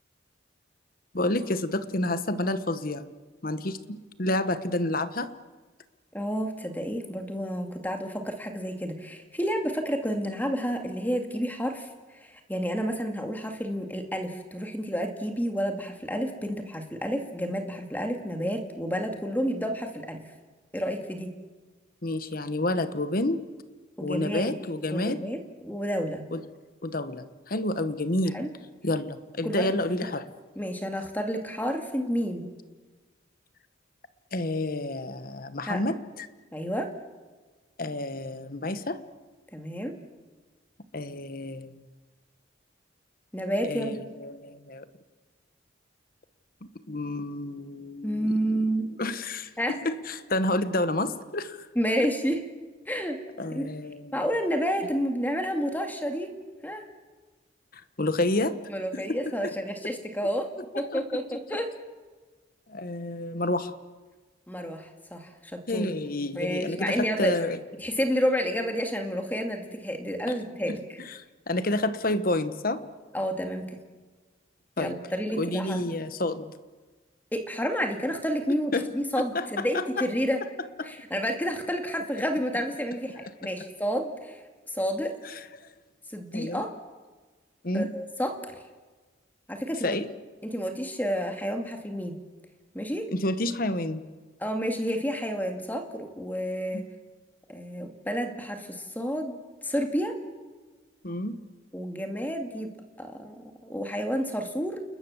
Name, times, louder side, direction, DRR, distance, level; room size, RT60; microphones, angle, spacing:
voice 1, 1.1-3.1 3.4-5.3 22.0-23.4 24.0-25.2 26.3-26.4 26.8-28.4 28.8-30.3 34.3-36.3 37.8-39.0 40.9-41.8 43.6-44.8 46.9-48.6 49.0-51.7 53.4-54.2 57.7-58.5 58.9-59.5 60.7-61.0 61.5-61.6 62.7-63.8 65.7-67.6 70.3-70.4 70.7-72.8 74.8-75.0 75.4-76.6 78.7-78.9 79.2-80.1 80.8-80.9 85.2-85.5 86.3-86.7 87.6-87.9 89.8-90.1 93.1-94.0 96.7-96.8 101.0-101.4, left 1 dB, 45° left, 12 dB, 1.2 m, -29 dB
voice 2, 6.1-20.2 20.7-21.3 24.0-24.5 24.9-26.2 28.3-28.5 29.4-29.7 30.6-32.5 35.7-35.8 36.5-36.9 39.5-39.9 43.3-44.0 48.0-48.9 49.6-49.8 51.8-52.4 52.9-53.2 53.5-53.7 54.1-56.3 56.6-56.9 58.7-60.5 60.8-61.7 64.5-65.9 66.4-67.3 67.8-70.8 73.1-73.8 74.8-75.8 77.3-80.4 80.8-84.4 84.7-85.1 86.1-86.7 87.7-88.6 89.5-90.0 90.4-92.2 92.7-93.1 94.4-96.8 97.5-99.3 99.6-100.2 101.7-102.7 103.0-104.8, equal, 10° left, 4 dB, 2.1 m, -30 dB
29.0 x 20.5 x 7.3 m, 1.4 s
head